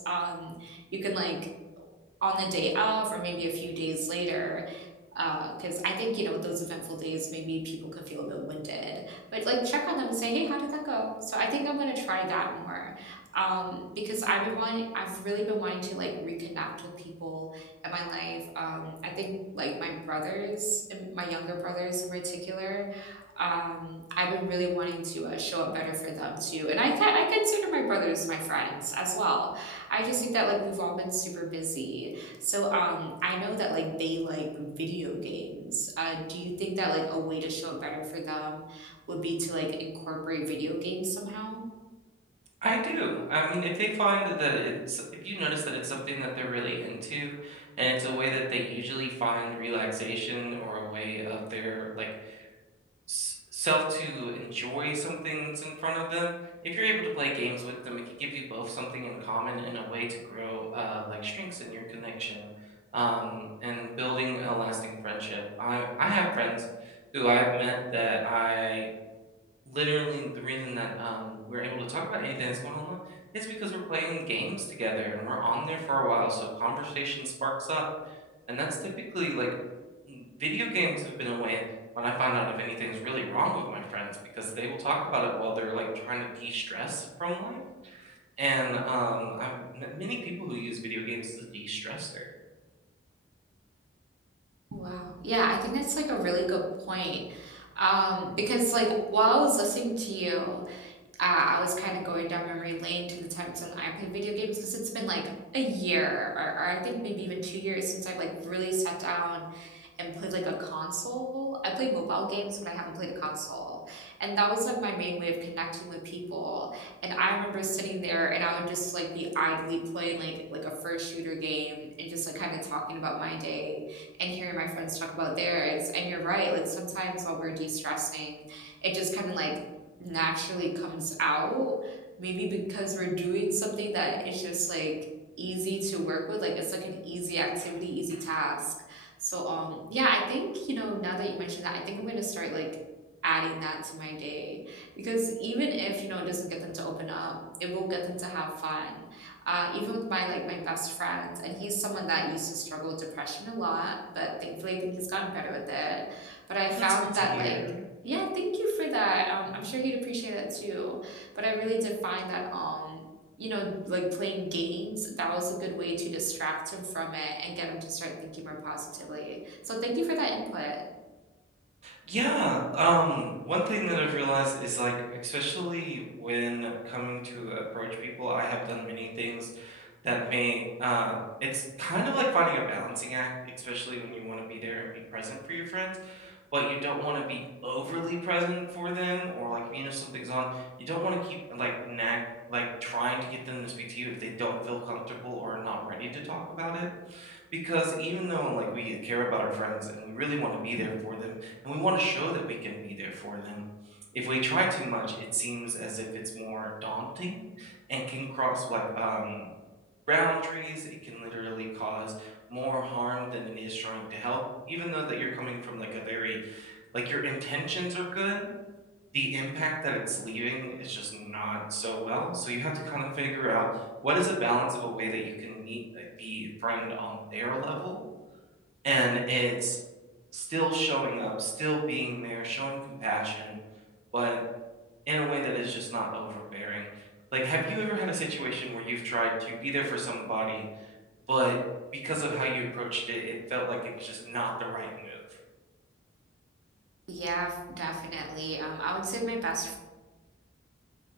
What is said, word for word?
um, you can like on the day of or maybe a few days later, because I think you know those eventful days maybe people could feel a bit winded, but like check on them and say, hey, how did that go? So I think I'm gonna try that more, um, because I've been wanting, I've really been wanting to like reconnect with people in my life. Um, I think like my brothers, and my younger brothers in particular. Um, I've been really wanting to uh, show up better for them too, and I can I consider my brothers my friends as well. I just think that like we've all been super busy, so um, I know that like they like video games. Uh, do you think that like a way to show up better for them would be to like incorporate video games somehow? I do. I mean, if they find that it's, if you notice that it's something that they're really into, and it's a way that they usually find relaxation or a way of their like s- self to enjoy something that's in front of them. If you're able to play games with them, it can give you both something in common and a way to grow, uh, like strengths in your connection, um, and building a lasting friendship. I I have friends who I've met that I literally the reason that um we're able to talk about anything that's going on is because we're playing games together and we're on there for a while, so conversation sparks up, and that's typically like mm, video games have been a way when I find out if anything's really wrong with my friends because they will talk about it while they're like trying to de-stress from life. And um, I've met many people who use video games as a de-stressor. Wow. Yeah, I think that's like a really good point. Um, because like while I was listening to you, uh, I was kind of going down memory lane to the times when I played video games because it's been like a year or, or I think maybe even two years since I've like really sat down and played like a console. I play mobile games, but I haven't played a console. And that was like my main way of connecting with people. And I remember sitting there and I would just like be idly playing like like a first shooter game and just like kind of talking about my day and hearing my friends talk about theirs. And you're right, like sometimes while we're de-stressing, it just kind of like naturally comes out. Maybe because we're doing something that is just like easy to work with, like it's like an easy activity, easy task. So um yeah, I think you know now that you mentioned that, I think I'm gonna start like adding that to my day because even if you know it doesn't get them to open up, it will get them to have fun. Uh, even with my like my best friend, and he's someone that used to struggle with depression a lot, but thankfully I think he's gotten better with it. But I That's good found to that like hear. yeah, thank you for that. Um, I'm sure he'd appreciate that too. But I really did find that um you know like playing games that was a good way to distract him from it and get him to start thinking more positively. So thank you for that input. Yeah, um, one thing that I've realized is like, especially when coming to approach people, I have done many things that may, uh, it's kind of like finding a balancing act, especially when you want to be there and be present for your friends, but you don't want to be overly present for them, or like, you know, something's on, you don't want to keep like nag, like trying to get them to speak to you if they don't feel comfortable or are not ready to talk about it. Because even though like we care about our friends and we really want to be there for them and we want to show that we can be there for them, if we try too much it seems as if it's more daunting and can cross like um boundaries. It can literally cause more harm than it is trying to help, even though that you're coming from like a very like your intentions are good. The impact that it's leaving is just not so well. So you have to kind of figure out what is a balance of a way that you can meet uh, the friend on their level, and it's still showing up, still being there, showing compassion, but in a way that is just not overbearing. Like, have you ever had a situation where you've tried to be there for somebody, but because of how you approached it, it felt like it was just not the right move? Yeah, definitely. Um, I would say my best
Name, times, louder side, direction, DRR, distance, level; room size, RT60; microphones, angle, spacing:
voice 1, 0.0-1.4 2.2-4.9 5.1-16.7 17.0-41.6 94.7-105.2 105.5-129.5 130.0-134.9 135.4-142.7 143.2-157.6 158.0-163.0 163.4-170.8 247.1-249.8, right 2 dB, 80° right, 1 dB, 0.6 m, -31 dB
voice 2, 42.6-52.5 53.1-56.3 56.6-62.5 62.9-68.9 69.7-78.2 78.5-79.5 80.1-81.6 81.9-92.3 138.1-138.2 156.7-156.8 157.1-157.6 159.7-159.8 171.8-192.2 192.5-203.6 204.1-206.1 206.3-209.5 210.1-214.4 214.7-218.5 219.1-228.1 228.8-229.8 230.3-233.6 234.1-234.4 235.1-240.9 241.3-241.6 241.9-245.2, right 2 dB, 35° right, -1 dB, 0.7 m, -31 dB
4.2 x 2.3 x 3.9 m, 1.2 s
head